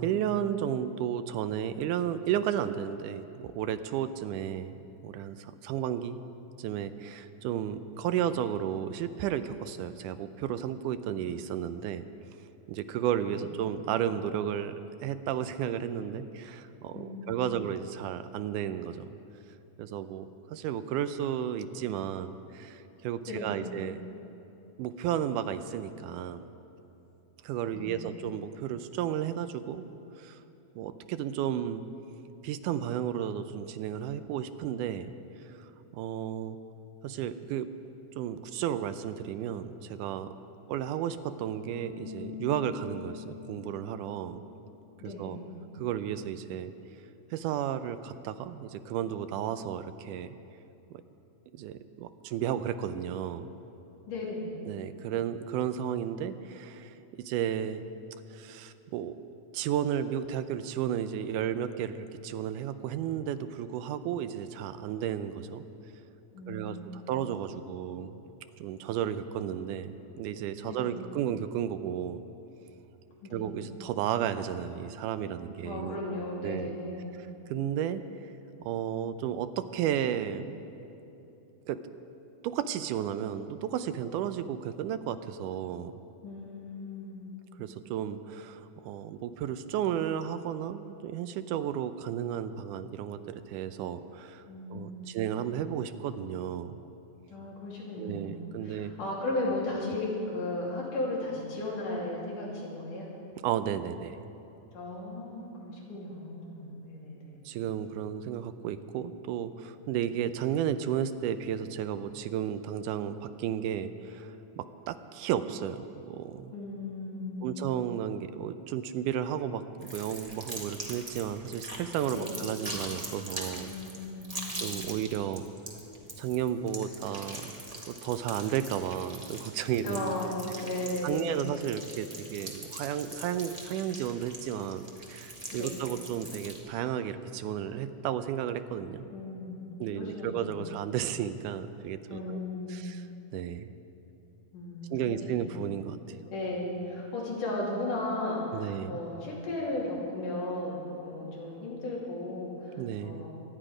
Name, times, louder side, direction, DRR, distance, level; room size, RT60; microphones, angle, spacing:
voice 1, 0.0-4.8 5.0-6.2 6.6-12.1 12.7-14.8 15.0-19.1 19.8-20.3 20.5-24.0 24.8-26.5 27.4-29.9 30.2-30.4 30.8-31.8 32.4-35.2 35.9-36.6 37.0-37.7 38.2-40.3 40.7-44.4 45.0-45.4 45.8-46.7 47.3-50.4 50.9-51.0 51.5-53.5 54.7-57.8 58.3-59.2 59.5-65.6 66.5-68.2 68.6-72.2 73.3-76.0 76.4-76.7 77.5-78.0 78.7-80.7 81.7-81.8 82.4-85.9 87.6-94.4 94.7-96.8 98.0-98.9 103.4-104.2 107.5-116.5 117.4-123.7 124.6-125.4 126.2-127.5 127.9-130.2 131.0-139.1 139.8-142.4 142.7-143.0 143.3-143.7 144.9-146.2 148.5-149.0 152.8-153.2, right 10 dB, 85° right, 11 dB, 2.1 m, -33 dB
voice 2, 16.9-17.6 23.3-23.8 27.7-28.2 45.0-45.5 54.1-54.6 66.3-67.2 70.6-71.1 73.2-73.6 75.6-77.3 86.2-87.3 94.5-95.2 97.3-103.1 104.7-107.4 116.5-117.7 122.1-122.3 123.6-124.5 129.8-131.5 135.5-135.7 139.1-140.9 142.1-143.0 144.5-145.7 146.1-153.3, left 2 dB, 80° left, -5 dB, 4.4 m, -36 dB
Bass guitar, 41.7-44.8, left 7 dB, 45° left, 3.6 m, -45 dB
sound 1, 119.8-136.6, right 1 dB, 30° right, 0.6 m, -42 dB
25.0 x 9.9 x 5.0 m, 2.9 s
omnidirectional pair, 3.6 m